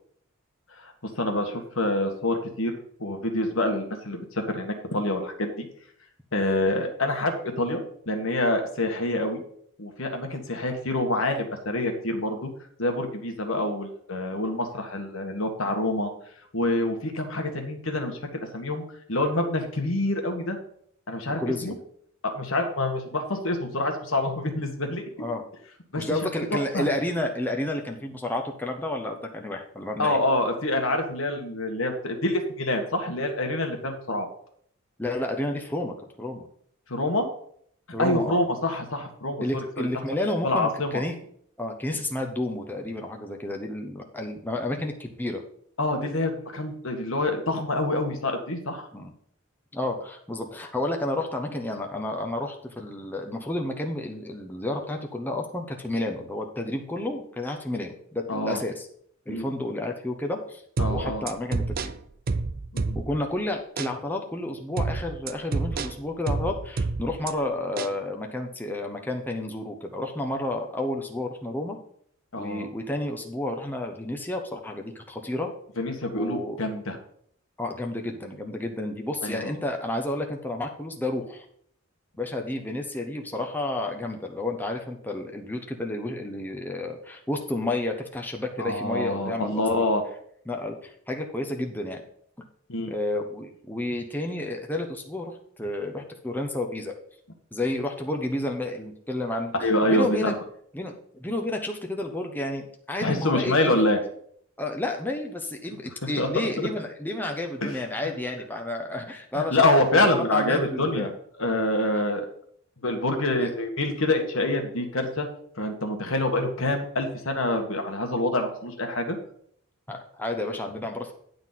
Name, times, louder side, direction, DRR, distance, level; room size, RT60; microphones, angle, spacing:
voice 1, 0.8-2.7 3.0-5.7 6.3-9.4 9.8-12.5 12.8-16.1 16.5-18.2 18.5-18.8 19.1-20.6 21.1-21.7 22.2-25.0 25.9-26.0 26.5-26.9 30.0-34.3 36.9-37.3 38.0-39.4 39.8-39.9 40.4-41.0 45.8-48.9 58.3-58.6 59.3-59.5 60.8-61.2 62.7-63.0 72.3-72.7 75.8-77.0 79.2-79.5 88.6-90.0 92.7-92.9 99.6-100.3 103.0-104.0 106.2-106.7 107.6-107.8 109.3-111.1 111.4-112.3 112.8-115.3 115.6-119.2, left 1 dB, 75° left, 4 dB, 1.6 m, -26 dB
voice 2, 21.2-21.8 25.2-25.4 26.0-30.2 35.0-36.5 37.9-38.4 39.4-41.1 41.6-45.4 48.9-49.1 49.7-58.9 59.3-60.6 60.9-61.9 62.9-71.8 72.3-75.5 76.1-76.6 77.6-81.4 82.2-89.9 90.5-92.0 92.9-97.0 97.5-100.3 100.7-103.8 104.6-111.1 113.4-113.5 119.9-121.1, left 1 dB, 10° left, 2 dB, 1.0 m, -31 dB
sound 1, 60.8-63.3 63.8-64.0 64.8-67.3 67.8-68.0, right 3 dB, 45° right, 0.5 m, -29 dB
9.6 x 4.0 x 7.4 m, 0.63 s
head